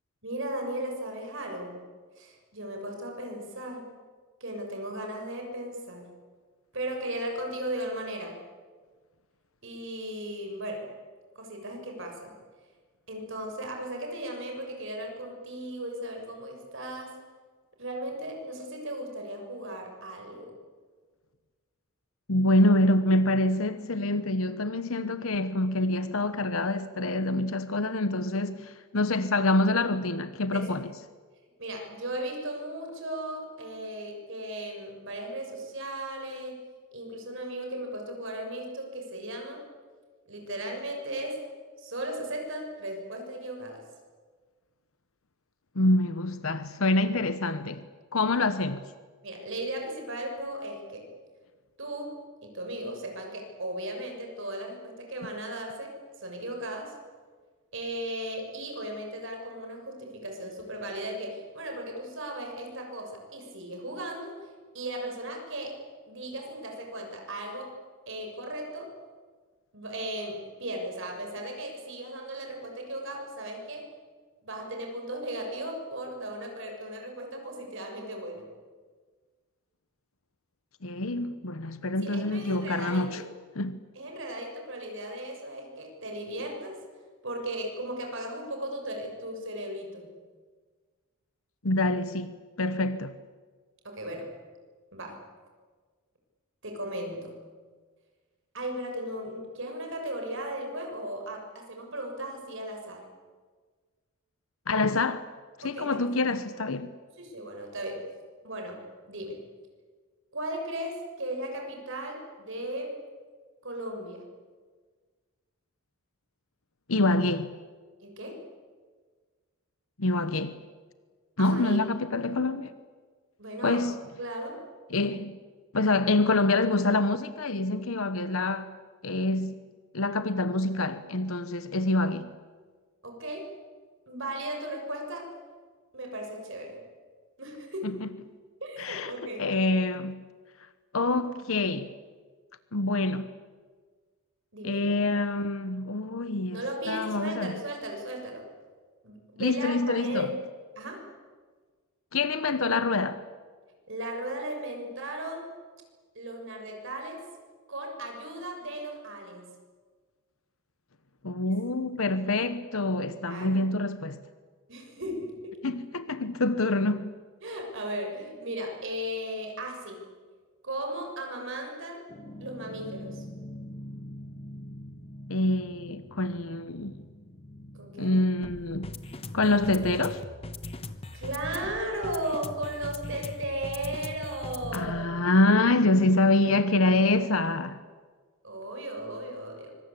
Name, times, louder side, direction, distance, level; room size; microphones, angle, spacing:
voice 1, 0.2-1.8 2.2-3.9 4.4-6.1 6.7-8.3 9.6-10.9 11.3-12.4 13.1-17.1 17.8-20.5 30.5-30.7 31.6-36.7 36.9-39.6 40.3-41.4 41.8-43.8 49.2-51.1 51.8-56.9 57.7-64.5 64.7-65.8 66.1-67.7 68.1-68.9 69.7-73.9 74.4-78.5 82.0-83.2 83.9-86.8 87.2-90.1 93.8-94.3 94.9-95.2 96.6-97.3 98.5-103.0 105.6-106.1 107.2-108.0 108.4-108.8 109.1-109.4 110.3-113.0 113.6-114.2 118.0-118.4 121.4-121.8 123.4-123.8 124.2-124.6 133.0-133.5 134.1-135.3 135.9-136.8 137.4-137.9 138.6-139.5 144.5-144.8 146.5-148.5 149.0-150.4 150.8-151.0 153.9-155.5 156.1-157.2 157.7-159.5 163.2-163.6 164.7-165.6 167.4-170.0 170.6-172.0 172.4-173.2 177.7-178.1 181.1-185.1 188.4-189.7, right 1 dB, 60° right, 6.5 m, -36 dB
voice 2, 22.3-30.9 45.7-47.8 48.1-48.8 80.8-83.2 83.5-83.8 91.6-92.3 92.6-93.1 104.7-105.2 105.6-106.9 116.9-117.5 120.0-120.6 121.4-122.7 123.6-124.0 124.9-125.4 125.7-128.7 129.0-129.6 129.9-132.3 137.8-138.1 138.8-139.1 139.4-140.2 140.9-141.9 142.7-143.3 144.6-146.6 146.9-147.6 149.4-150.3 152.1-153.2 161.2-164.2 165.6-167.1 175.3-177.0 178.0-178.9 179.3-180.2 184.7-187.8, left 2 dB, 70° left, 1.1 m, -26 dB
sound 1, 172.1-185.1, left 1 dB, 25° left, 1.3 m, -42 dB
25.0 x 25.0 x 8.4 m
head